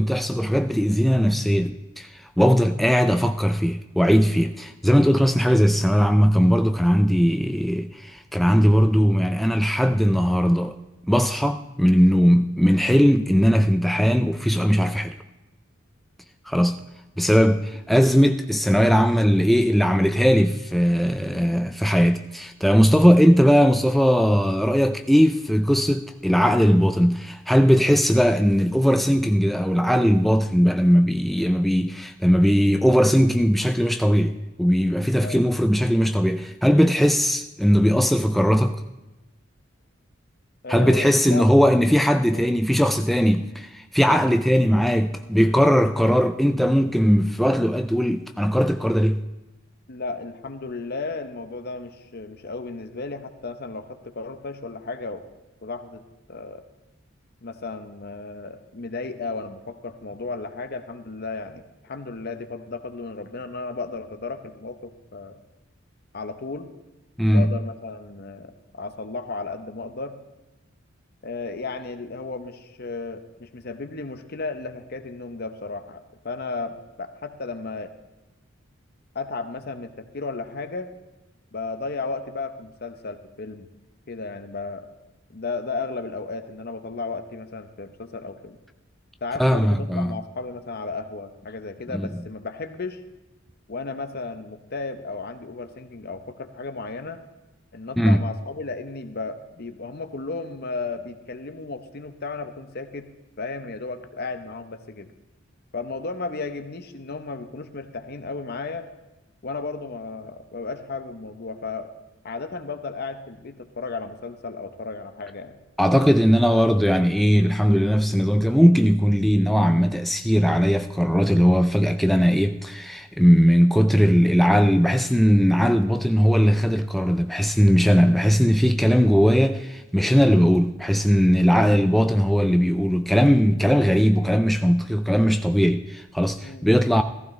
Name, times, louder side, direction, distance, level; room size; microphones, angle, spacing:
voice 1, 0.0-10.8 11.1-15.2 16.5-16.8 17.2-38.8 40.7-49.2 67.2-67.5 89.4-90.1 91.9-92.1 98.0-98.2 115.8-137.0, equal, ahead, 0.3 m, -19 dB
voice 2, 40.6-41.4 42.3-42.4 49.9-55.2 55.6-56.0 56.3-56.6 57.4-65.4 66.1-66.7 67.3-68.5 68.8-70.2 71.2-76.0 76.2-77.9 79.1-80.9 81.5-83.7 84.1-84.9 85.3-88.6 89.2-93.0 93.7-97.2 97.7-103.1 103.4-105.1 105.7-108.9 109.4-111.9 112.2-115.5 136.4-136.6, left 3 dB, 50° left, 0.9 m, -34 dB
15.0 x 14.5 x 3.3 m
head